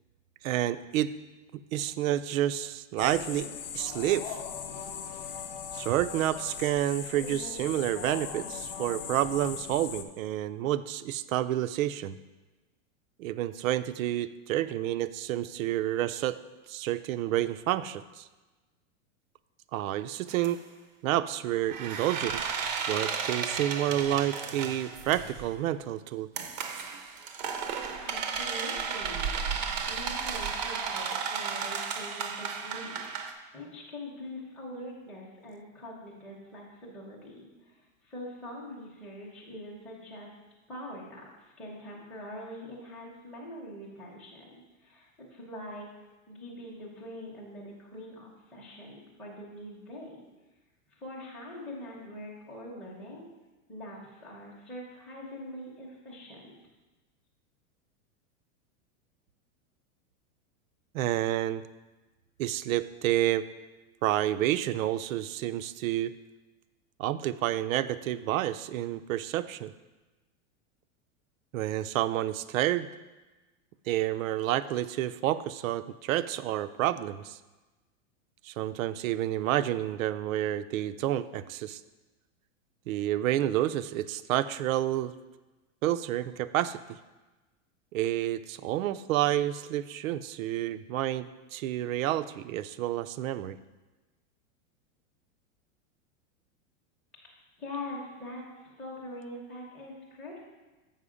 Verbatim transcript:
And it is not just lightly sleep. Short naps can produce similar benefits for problem solving and mood stabilization. Even twenty to thirty minutes seems to reset certain brain functions. I used to think naps were indulgent, but they seem more like a practical mental tool. which can boost alertness and cognitive flexibility. So, some research even suggests power naps can temporarily enhance memory retention. It's like giving the brain a mini cleanup session for the midday. For high demand work or learning, naps are surprisingly efficient. And sleep deprivation also seems to amplify negative bias in perception. When someone is tired, they're more likely to focus on threats or problems, sometimes even imagining them where they don't exist. The brain loses its natural filtering capacity. It's almost like sleep tunes your mind to reality as well as memory. Yes, that filtering effect is critical.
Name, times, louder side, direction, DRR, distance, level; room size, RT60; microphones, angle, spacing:
voice 1, 0.4-1.1 1.5-4.4 5.7-12.2 13.2-16.4 16.7-18.2 19.7-20.6 21.0-22.4 22.9-26.3 60.9-61.6 62.4-63.5 64.0-66.1 67.0-69.7 71.5-72.9 73.9-77.4 78.4-81.8 82.9-85.1 85.8-86.8 87.9-93.6, right 13 dB, 80° right, 13 dB, 0.5 m, -29 dB
sound 1, 3.0-10.0, left 7 dB, 45° left, 0.6 m, -39 dB
sound 2, 20.3-20.5 21.7-25.5 26.4-33.3, right 6 dB, 35° right, 0.5 m, -34 dB
voice 2, 27.5-29.4 29.9-40.4 40.7-44.5 44.8-45.9 46.3-50.2 50.9-53.2 53.7-56.5 97.6-100.4, left 1 dB, ahead, -7 dB, 0.7 m, -43 dB
7.7 x 5.6 x 5.0 m, 1.2 s
supercardioid pair, 180°, 40 cm